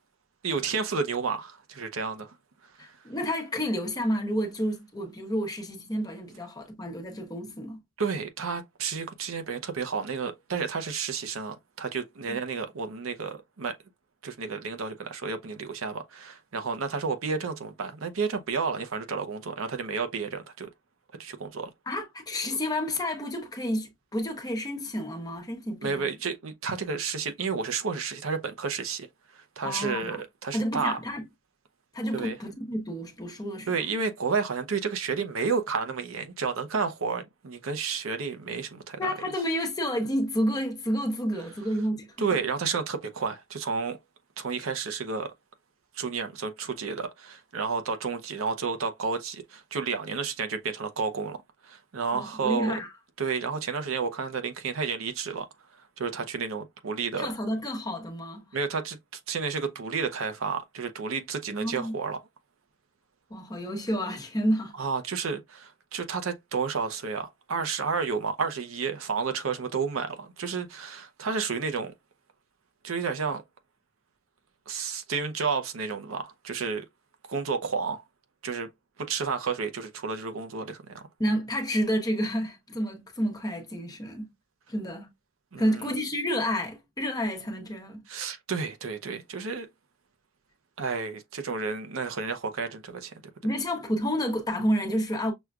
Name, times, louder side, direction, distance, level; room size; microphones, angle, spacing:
voice 1, 0.4-2.3 2.9-3.0 8.0-13.8 14.2-20.7 21.2-21.7 25.8-29.1 29.3-30.2 30.4-31.0 32.1-32.4 33.7-39.1 42.2-44.0 44.4-45.3 45.9-51.4 51.6-52.8 53.2-55.5 55.8-57.3 58.5-62.2 64.8-71.9 72.8-73.4 74.7-76.8 77.3-78.0 78.4-78.7 79.0-81.0 85.5-85.9 88.1-89.7 90.8-93.1, right 5 dB, 90° right, 0.7 m, -31 dB
voice 2, 2.8-7.8 12.3-12.4 21.9-26.1 29.6-30.2 30.5-31.2 31.9-33.7 39.0-42.4 52.1-52.9 57.2-58.5 61.5-61.9 63.3-64.8 81.2-84.3 84.7-85.1 85.6-88.0 93.4-95.3, equal, 20° left, 0.8 m, -30 dB
6.1 x 2.3 x 2.3 m
head